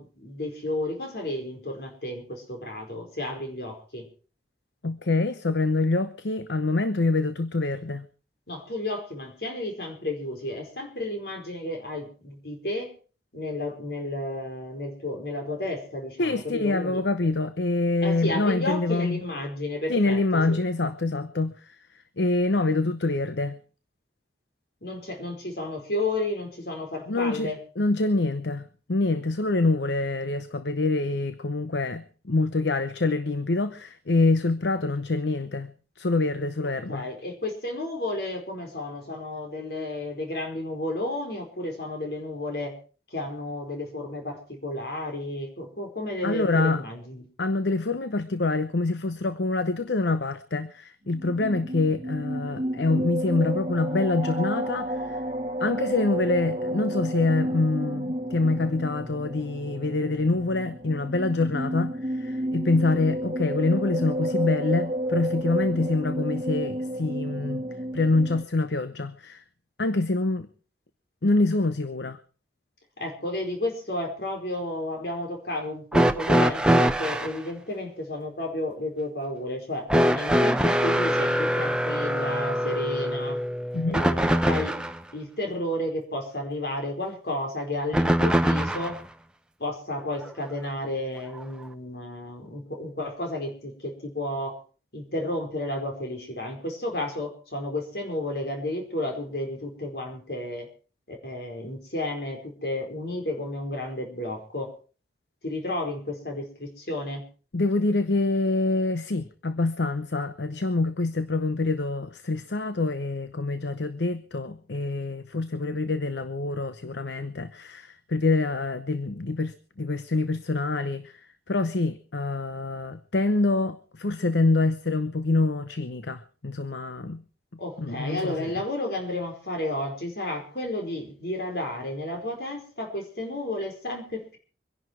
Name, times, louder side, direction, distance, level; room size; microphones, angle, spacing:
voice 1, 0.0-4.1 8.5-12.9 13.3-17.0 18.0-20.6 24.8-27.6 36.9-42.8 43.1-47.2 73.0-79.9 80.1-83.4 83.9-84.8 85.1-89.0 89.6-94.6 94.9-100.7 101.1-104.7 105.4-107.2 127.6-134.4, left 1 dB, 65° left, 4.7 m, -32 dB
voice 2, 4.8-8.1 16.2-19.2 19.9-21.8 22.2-23.6 27.1-35.7 36.0-37.1 46.2-46.8 47.4-55.2 55.6-67.6 67.9-69.4 69.8-70.5 71.2-72.2 83.7-84.0 107.5-121.2 121.5-127.2 127.8-128.5, left 2 dB, 85° left, 0.9 m, -26 dB
sound 1, 51.1-68.4, equal, 30° right, 1.3 m, -31 dB
sound 2, 75.9-77.4 79.9-85.0 87.9-89.0 90.2-90.3 91.4-91.5, equal, 5° right, 0.8 m, -23 dB
25.0 x 11.0 x 4.6 m
head